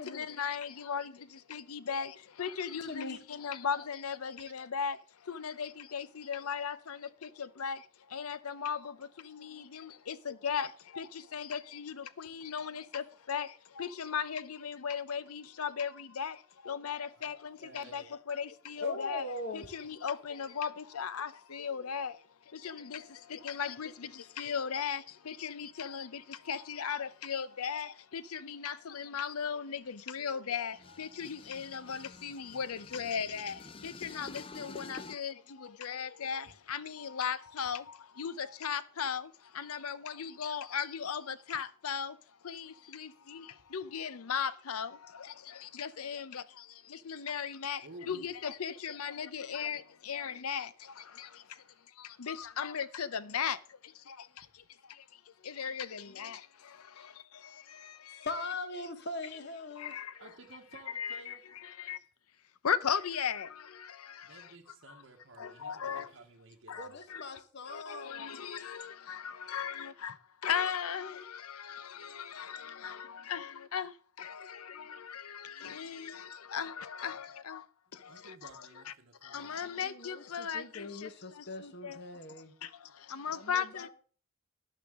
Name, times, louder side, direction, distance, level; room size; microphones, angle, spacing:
voice 1, 0.0-19.3 19.5-42.2 42.4-58.3 59.8-60.3 60.9-61.3 61.6-62.0 62.6-64.5 64.9-65.0 65.4-66.1 66.7-67.2 67.7-77.7 77.9-78.4 78.9-79.0 79.2-82.0 82.6-83.9, left 7 dB, 85° left, 0.7 m, -38 dB
voice 2, 2.8-3.2 18.8-19.7 56.9-57.1 58.2-60.0 66.8-68.4 79.5-82.5 83.3-83.9, left 2 dB, 50° left, 1.2 m, -41 dB
voice 3, 17.2-18.1 18.8-18.9 36.4-36.5 47.8-48.2 60.2-61.4 64.2-67.0 78.0-79.6, right 2 dB, 60° right, 1.0 m, -54 dB
sound 1, 30.7-35.2, left 3 dB, 25° left, 0.4 m, -49 dB
12.0 x 11.5 x 3.6 m
head